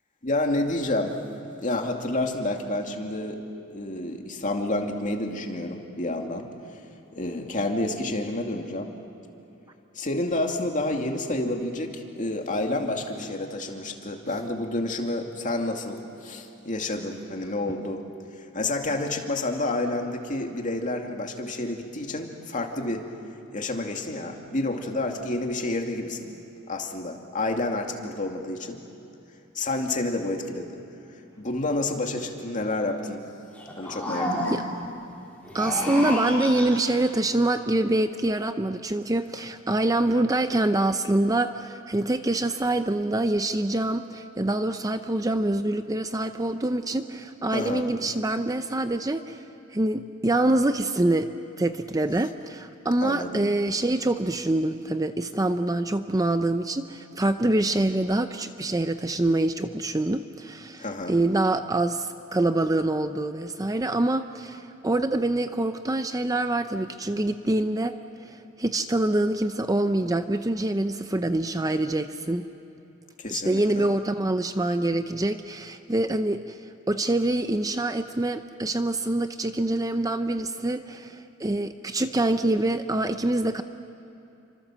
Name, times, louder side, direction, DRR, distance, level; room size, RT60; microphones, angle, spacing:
voice 1, 0.2-1.2 1.6-3.4 3.7-6.5 6.7-6.8 7.1-8.9 9.9-18.0 18.4-23.0 23.5-26.3 26.7-28.8 29.5-30.7 31.4-33.2 33.8-34.6 47.5-47.9 53.0-53.4 60.8-61.2 73.2-73.9, left 2 dB, 40° left, 2 dB, 2.5 m, -29 dB
sound 1, 33.5-34.9 35.4-37.0, left 1 dB, 5° left, 4.9 m, -30 dB
voice 2, 35.5-49.5 49.7-51.3 51.6-67.9 68.2-72.4 73.3-83.6, right 2 dB, 15° right, 9 dB, 0.6 m, -25 dB
29.0 x 25.5 x 7.5 m, 2.9 s
head